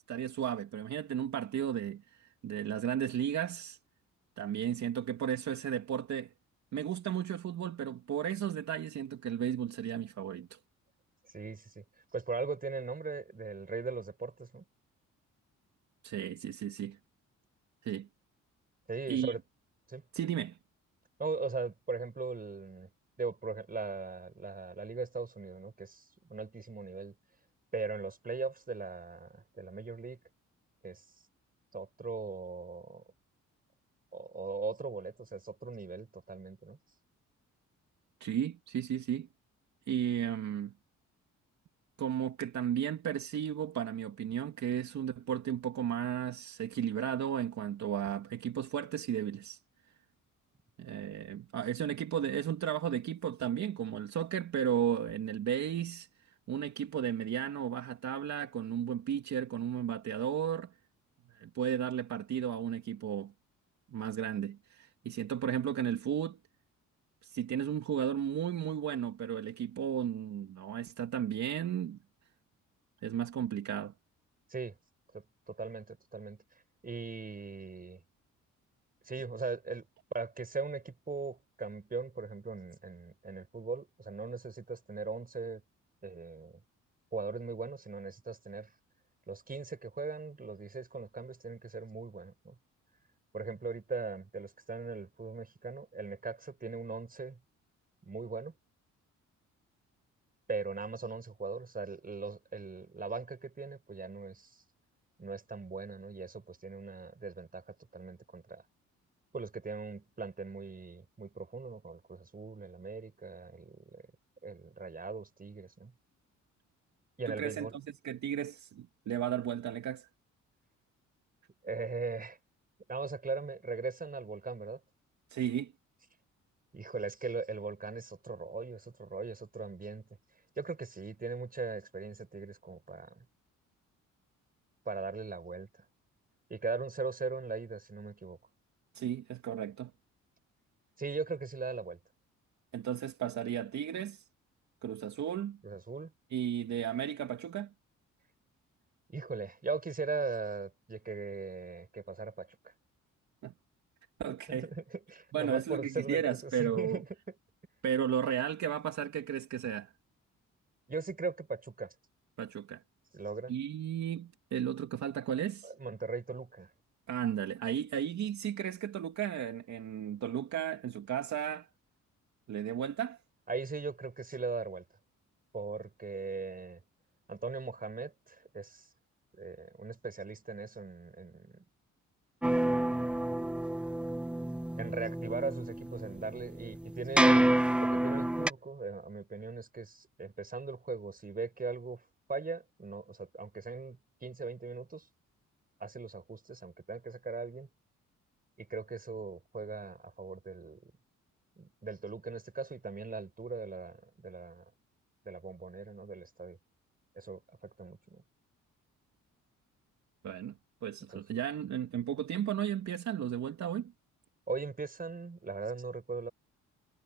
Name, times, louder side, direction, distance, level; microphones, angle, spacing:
voice 1, 0.1-3.8 4.4-6.3 6.7-10.6 16.0-17.0 17.8-18.1 19.1-19.3 20.1-20.6 38.2-39.3 39.9-40.7 42.0-49.6 50.8-56.1 56.5-60.7 61.3-63.3 63.9-66.4 67.2-72.0 73.0-73.9 117.3-120.1 125.3-125.7 138.9-139.9 142.7-144.2 144.8-145.6 146.3-147.7 153.4-153.5 154.2-154.7 155.3-157.0 157.8-159.9 162.4-162.8 163.5-165.7 167.1-171.7 172.5-173.2 210.2-210.5 210.8-213.9, right 9 dB, 65° right, 2.4 m, -34 dB
voice 2, 11.3-11.8 12.1-14.6 18.9-19.4 19.9-20.0 21.2-22.9 23.2-27.1 27.7-30.2 30.8-31.0 31.7-33.0 34.1-36.8 74.5-74.8 75.1-76.4 76.8-78.0 79.0-79.9 80.1-85.6 86.0-86.6 87.1-88.7 89.3-92.6 93.3-97.4 98.0-98.5 100.5-104.6 105.2-108.6 109.3-114.0 114.4-115.9 117.2-117.7 121.6-122.4 122.9-124.8 126.7-130.1 130.6-133.2 134.8-135.7 136.5-138.4 141.0-142.0 145.6-146.1 149.1-152.7 154.5-157.0 160.9-161.9 163.1-163.5 165.6-166.7 173.5-174.8 175.5-176.8 177.3-178.9 179.3-181.6 182.9-183.4 184.8-195.1 195.8-197.7 198.6-200.9 201.6-204.6 205.2-206.6 207.1-208.2 211.1-211.2 214.5-216.3, right 4 dB, 30° right, 6.7 m, -39 dB
sound 1, 182.4-188.5, right 1 dB, 5° right, 0.5 m, -29 dB
cardioid pair, 90°, 30 cm